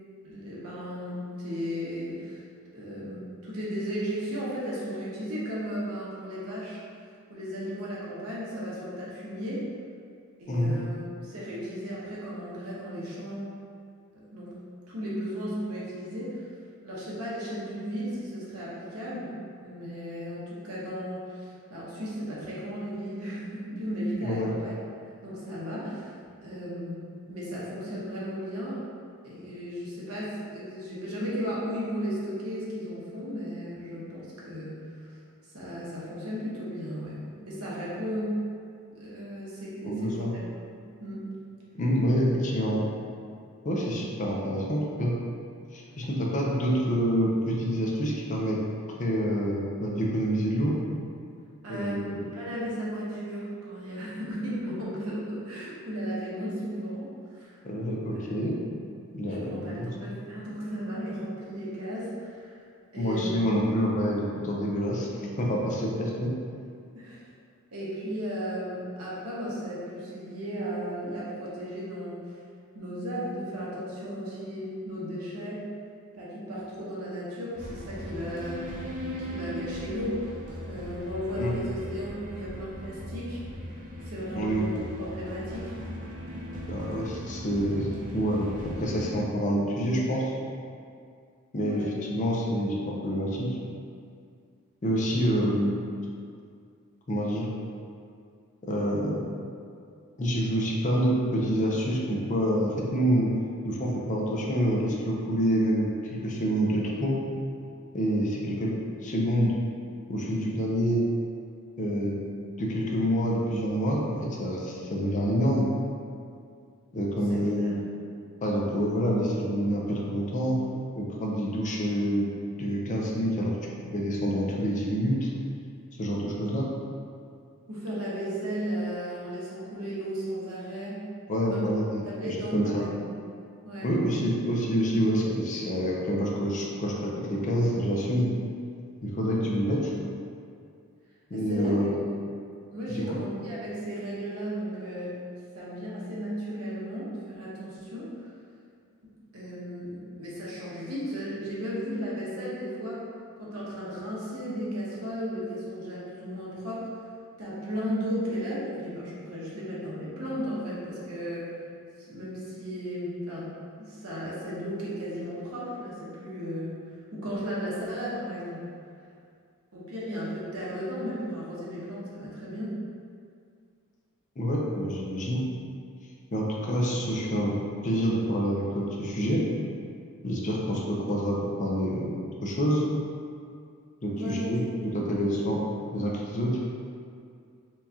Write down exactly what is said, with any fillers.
Et ben, tu es, hem, toutes tes désinjections, en fait, elles sont réutilisées comme, heu, ben, pour les vaches ou les animaux à la campagne, ça va sur le tas de fumier et Mmh mh. hem, c'est réutilisé après comme engrais dans les champs, donc tous les besoins sont réutilisés. Alors je sais pas à l'échelle d'une ville si ce serait applicable, mais en tout cas dans bah, en Suisse, c'est pas très grand les villes, puis on habite à la Ouais. campagne, donc ça va. Hem, mais ça fonctionne vraiment bien et je sais pas s j'ai jamais été voir où ils vont les stocker, ce qu'ils en font, mais je pense que ça ça fonctionne plutôt bien, ouais et ça répond, heu, c'est Aux c'est besoins. mmh. Mmh, ouais, effectivement. Ouais, c'est super intéressant en tout cas. Et sinon tu as pas d'autres, heu, petites astuces qui permettraient, heu, bah, d'économiser de l'eau? Hem, Heu pas laver sa voiture quand il y a quand il manque d'eau ou la laver moins souvent. Heu, OK. Hem, je prends pas le D'accord. temps de mettre plein d'eau, ça va, je remplis les glaces Moi et aussi, moi non plus, ouais, elle est tout le temps dégueulasse, on va pas se le cacher. et puis, hem, après, ben, c'est plus lié à la protéger dans nos actes, de faire attention aussi nos déchets, pas qu'ils partent trop dans la nature, puis c'est ça qui va qui va gâcher l'eau. Heu, on le voit dans Mmh. les océans où il y a plein de plastique, c'est Oui. vraiment problématique. Bah, ouais, c'est ouais, après ça, c'est encore un autre sujet, je pense. Mais Ouais. effectivement, c'est super problématique. Et aussi, hem comment dire? Heu, j'ai vu aussi plein d'autres petites astuces comme quoi, en fait, nous, des fois, on fait pas attention et on laisse l'eau couler même quelques secondes de trop et ces quelques secondes, au fil d'une année, heu, de quelques mois, de plusieurs mois, en fait, ça ça devient énorme. Heu, comme, C'est heu, clair. par exemple, ouais, voilà, laisser le robinet un peu trop longtemps, heu, prendre des douches, heu, de quinze minutes alors que tu pourrais descendre en tous les dix minutes, ce genre de choses-là. Ou faire la vaisselle, heu, en laissant couler l'eau sans arrêt, Ouais, ou même voilà, des taper des choses dedans, comme par ça. exemple. Ouais. Oui, aussi, aussi, aussi, ouais, ça c'est après moi, je coche je coche pas toutes les cases, j'assume. Il faudrait que je m'y mette. Mais Mais c'est vrai que heu moi, j'ai dis-moi? grandi avec ces règles-là, donc heu, ça me vient assez naturellement de faire attention. Hem, mais ça change vite, heu, j'ai même vu la vaisselle des fois, quand tu es en train de rincer des casseroles qui sont déjà plus ou moins propres, tu as plein d'eau qui est là, tu te dis: «Bah, je pourrais juste les mettre dans mes plantes, en fait», parce que s même si enfin, ça c'est de l'eau qui est quasiment propre, là, c'est plus, heu ou quand je lave la salade, par exemple. Au pire, il y a un peu de terre dedans, mais pour arroser mes plantes, ça va très bien. Ouais, bah, j'imagine. Mais en tout cas, ce fut un plaisir de parler avec toi de ce sujet. J'espère qu'on se recroisera pour parler, heu, d'autres choses, d'autres sujets, Volontiers. plutôt intéressants les uns que les autres.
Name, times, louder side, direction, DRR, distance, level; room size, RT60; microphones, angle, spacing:
voice 1, 0.2-2.4 2.7-6.8 7.3-9.6 10.4-13.5 14.1-14.5 14.9-16.5 16.8-19.3 19.6-24.7 25.2-26.2 26.4-28.8 29.2-35.1 35.5-38.4 38.9-40.7 41.0-41.3 51.6-57.6 58.1-58.6 59.3-62.6 62.9-63.4 66.9-67.3 67.7-72.3 72.7-75.6 76.1-78.9 79.3-80.3 80.7-83.4 84.0-84.8 85.1-85.7 91.6-91.9 117.6-117.7 118.5-118.6 127.7-131.0 131.4-131.7 132.1-133.1 133.6-133.9 141.3-142.1 142.7-145.2 145.5-148.3 149.3-153.0 153.4-157.0 157.4-161.5 162.1-166.8 167.1-168.6 169.7-172.8 184.0-184.5, equal, 75° right, -7 dB, 0.9 m, -35 dB
voice 2, 24.2-24.5 39.8-40.3 41.7-42.8 43.6-45.1 45.7-48.6 49.0-50.8 51.7-52.2 57.6-58.6 59.1-60.2 63.0-66.3 81.4-81.5 84.3-84.7 86.7-88.5 88.8-90.3 91.5-91.8 92.1-93.5 94.8-95.8 97.1-97.5 98.7-99.3 100.2-103.3 103.6-107.2 107.9-108.7 109.0-109.6 110.1-111.1 111.8-112.3 112.6-115.7 116.9-117.8 118.4-120.6 121.0-122.3 122.6-123.6 123.8-125.3 126.0-126.7 131.3-132.8 133.8-138.3 139.0-139.9 141.3-142.0 142.9-143.2 174.4-175.4 176.3-177.6 177.8-179.5 180.2-182.1 182.4-182.8 184.0-184.6 184.9-185.6 185.9-186.6, equal, 35° left, -2 dB, 0.5 m, -27 dB
sound 1, 77.5-89.1, equal, 35° right, 0.5 m, -39 dB
4.4 x 2.4 x 2.7 m, 2.3 s
head